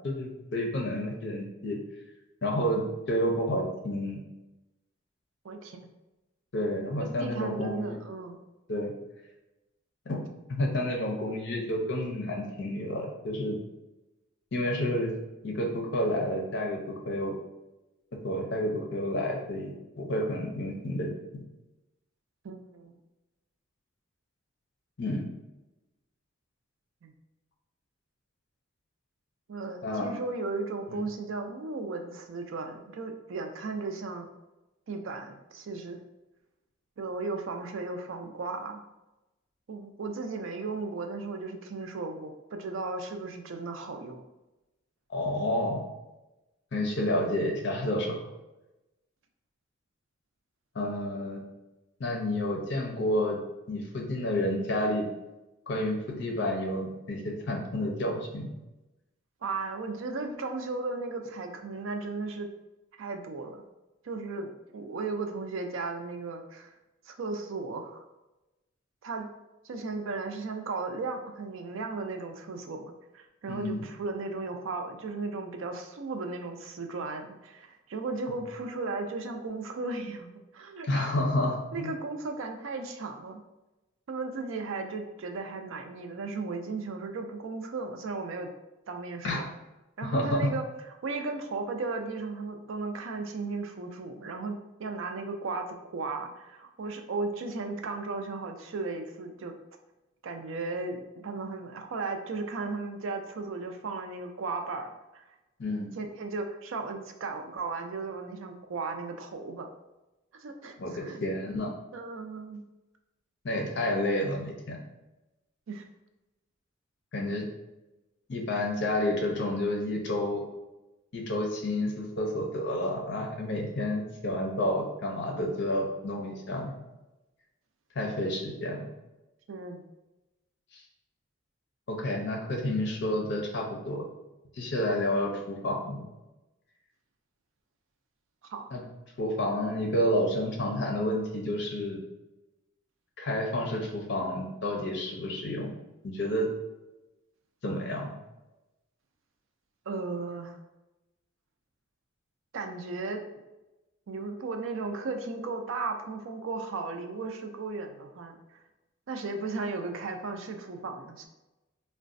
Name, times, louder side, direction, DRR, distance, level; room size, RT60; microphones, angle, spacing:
voice 1, 0.0-1.8 2.4-4.2 6.5-8.0 8.7-8.9 10.1-10.2 10.5-13.6 14.5-15.2 15.4-17.3 18.2-21.4 25.0-25.2 29.8-30.2 30.9-31.0 45.1-45.8 46.7-48.2 50.7-51.4 52.0-53.4 53.7-55.1 55.7-58.5 73.5-73.8 80.9-81.9 89.2-89.4 90.0-90.4 105.6-105.9 110.8-111.7 113.4-114.8 117.1-117.5 118.3-120.4 121.1-126.7 127.9-128.9 130.7-130.8 131.9-134.0 134.5-136.0 138.7-138.8 139.2-142.0 143.2-145.7 146.0-146.5 147.6-148.1, left 1 dB, 55° left, 1 dB, 0.6 m, -30 dB
voice 2, 5.4-5.9 7.0-8.4 22.4-23.0 27.0-27.1 29.5-34.3 34.9-36.0 37.0-38.8 39.7-44.2 59.4-62.5 63.0-63.6 64.0-66.7 67.0-68.0 69.0-69.3 69.6-80.3 80.5-81.2 81.7-83.4 84.1-88.5 88.9-89.5 90.0-90.6 91.0-99.5 100.2-105.2 106.0-109.7 110.3-111.5 111.9-112.6 115.7-115.8 128.4-128.7 129.5-129.8 138.5-138.6 149.9-150.6 152.5-153.2 154.1-158.6 159.1-161.3, right 3 dB, 70° right, 5 dB, 0.4 m, -35 dB
3.9 x 2.2 x 2.5 m, 1.0 s
head